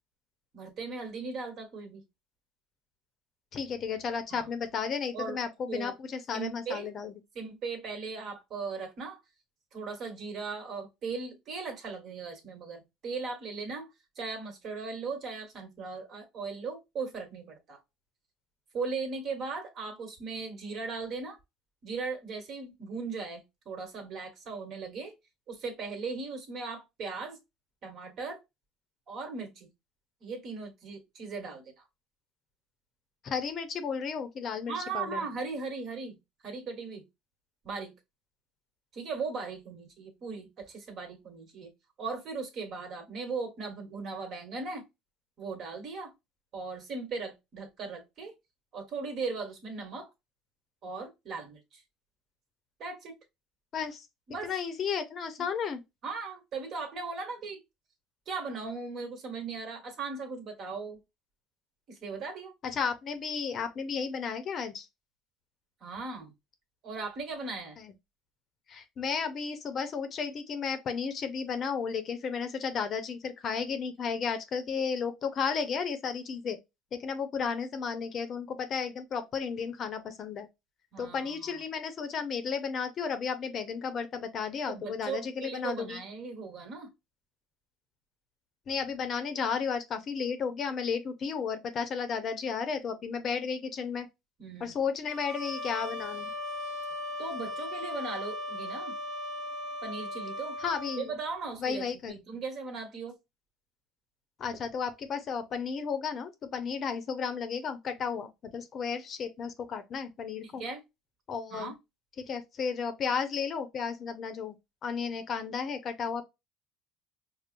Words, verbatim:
भरते में हल्दी नहीं डालता कोई भी। ठीक है ठीक है, चलो अच्छा हाँ। आपने बता दिया, नहीं तो, तो और मैं आपको बिना तो पूछे सिम सारे पे मसाले डाल दी। सिम पे पहले आप अ, रखना। थोड़ा सा जीरा और तेल, तेल अच्छा लगेगा इसमें, मगर तेल आप ले लेना। चाहे आप मस्टर्ड ऑयल लो, चाहे आप सनफ्लावर ऑयल लो, कोई फर्क नहीं पड़ता। वो लेने के बाद आप उसमें जीरा डाल देना। जीरा जैसे ही भून जाए, थोड़ा सा ब्लैक सा होने लगे, उससे पहले ही उसमें आप प्याज, टमाटर और मिर्ची, ये तीनों चीजें डाल देना। हरी मिर्ची बोल रही हो कि लाल हाँ मिर्ची हाँ पाउडर? हाँ, हरी हरी हरी, हरी कटी हुई, बारीक। ठीक है, वो बारीक होनी चाहिए, पूरी अच्छे से बारीक होनी चाहिए। और फिर उसके बाद आपने वो अपना भुना हुआ बैंगन है वो डाल दिया, और सिम पे रख ढक कर रख के, और थोड़ी देर बाद उसमें नमक और लाल मिर्च। That's it. बस इतना बस। इजी है, इतना आसान है? हाँ, तभी तो आपने बोला ना कि क्या बनाऊं, मेरे को समझ नहीं आ रहा, आसान सा कुछ बताओ, इसलिए बता दिया। अच्छा, आपने भी आपने भी यही बनाया क्या आज? हाँ, और आपने क्या बनाया है? मैं अभी सुबह सोच रही थी कि मैं पनीर चिल्ली बनाऊं, लेकिन फिर मैंने सोचा दादाजी फिर खाएंगे नहीं खाएंगे, आजकल के लोग तो खा लेंगे यार ये सारी चीजें, लेकिन अब वो पुराने जमाने के हैं तो उनको पता है एकदम प्रॉपर इंडियन खाना पसंद है। तो पनीर हाँ, चिल्ली मैंने सोचा मेरे लिए बनाती हूँ, और अभी आपने बैगन का भरता बता तो दिया तो वो बच्चों दादाजी के के लिए लिए तो बना दूंगी। बनाया ही होगा ना। नहीं, अभी बनाने जा रही हूँ, आज काफी लेट हो गया, मैं लेट उठी हूँ और पता चला दादाजी आ रहे हैं, तो अभी मैं बैठ गई किचन में और हम्म। सोचने बैठ गई कि क्या बनाना है। तो बच्चों के लिए बना लोगी ना पनीर चिल्ली तो। हाँ, अभी ये बताओ ना उसकी वही वही रेसिपी, कर। तुम कैसे बनाती हो? अच्छा, तो आपके पास अ, पनीर होगा ना, तो पनीर ढाई सौ ग्राम लगेगा कटा हुआ, मतलब स्क्वायर शेप में उसको काटना है पनीर ठीक को। है। हाँ। और ठीक है, फिर अ, प्याज ले लो, प्याज मतलब अपना जो अनियन है, कांदा है कटा हुआ।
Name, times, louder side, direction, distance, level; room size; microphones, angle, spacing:
voice 1, 0.5-2.0 4.3-4.5 5.1-5.4 5.7-5.9 6.3-6.9 7.3-9.2 9.7-13.9 14.1-17.8 18.7-21.4 21.8-25.1 25.5-27.4 27.8-28.4 29.1-29.7 30.2-31.6 34.7-36.2 36.4-37.0 37.6-37.9 38.9-41.7 42.0-44.8 45.4-46.1 46.5-48.3 48.7-50.1 50.8-51.8 52.8-53.2 54.3-54.5 55.4-55.5 56.0-57.6 58.3-61.0 61.9-62.5 65.8-66.3 66.8-67.8 80.9-81.6 84.7-86.9 94.4-94.7 97.2-99.0 99.8-100.5 101.0-103.2 110.4-110.8 111.5-111.7, right 4 dB, 50° right, 1.4 m, -38 dB
voice 2, 3.5-7.1 33.2-35.2 53.7-54.1 54.4-55.8 62.6-64.9 67.8-67.9 68.7-76.6 76.9-80.5 81.0-86.0 88.7-94.1 94.6-96.3 100.6-101.2 101.6-102.2 104.4-110.6 111.3-111.7 112.2-114.5 114.8-116.2, left 6 dB, 40° left, 0.6 m, -33 dB
sound 1, 95.1-101.1, left 1 dB, 35° right, 0.8 m, -37 dB
5.2 x 2.0 x 2.5 m
cardioid pair, 125°, 0 cm